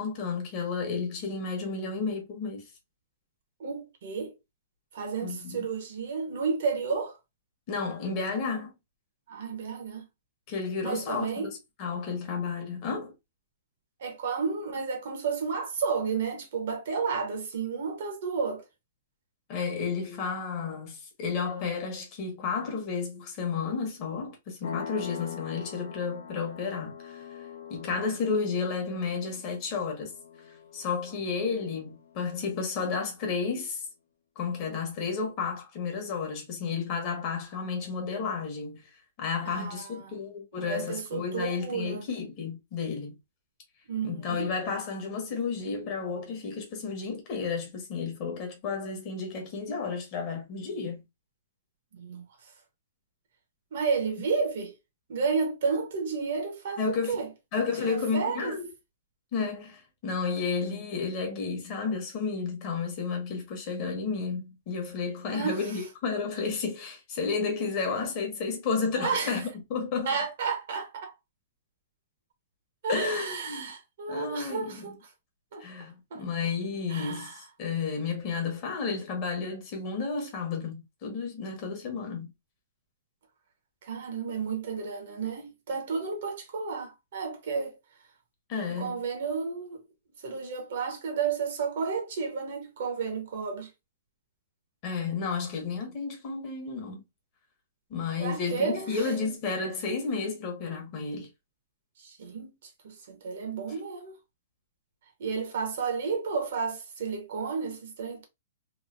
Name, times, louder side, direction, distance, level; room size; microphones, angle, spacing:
voice 1, 0.0-2.6 5.2-5.7 7.7-8.7 10.5-11.5 11.8-13.1 19.5-30.1 30.5-33.9 34.4-38.8 39.2-43.1 44.0-51.0 56.8-57.2 57.5-58.7 59.3-70.1 72.9-73.7 74.1-74.9 75.6-82.3 88.5-89.0 94.8-97.0 97.9-101.3, left 5 dB, 25° left, 1.0 m, -32 dB
voice 2, 3.6-4.3 4.9-7.2 9.3-10.1 10.8-11.5 14.0-18.6 31.4-31.5 39.5-40.2 40.6-42.1 43.9-44.5 51.9-52.2 53.7-54.7 55.1-57.3 57.8-58.6 65.3-65.6 69.0-69.4 70.1-71.1 72.8-75.0 75.5-75.6 76.1-76.2 76.9-77.4 83.8-87.8 88.8-89.8 90.2-93.7 98.2-99.0 102.0-104.2 105.2-108.2, right 5 dB, 50° right, 1.0 m, -32 dB
sound 1, 24.6-33.0, left 7 dB, 55° left, 0.7 m, -44 dB
3.1 x 2.6 x 2.6 m
hypercardioid pair, 175°, 0 cm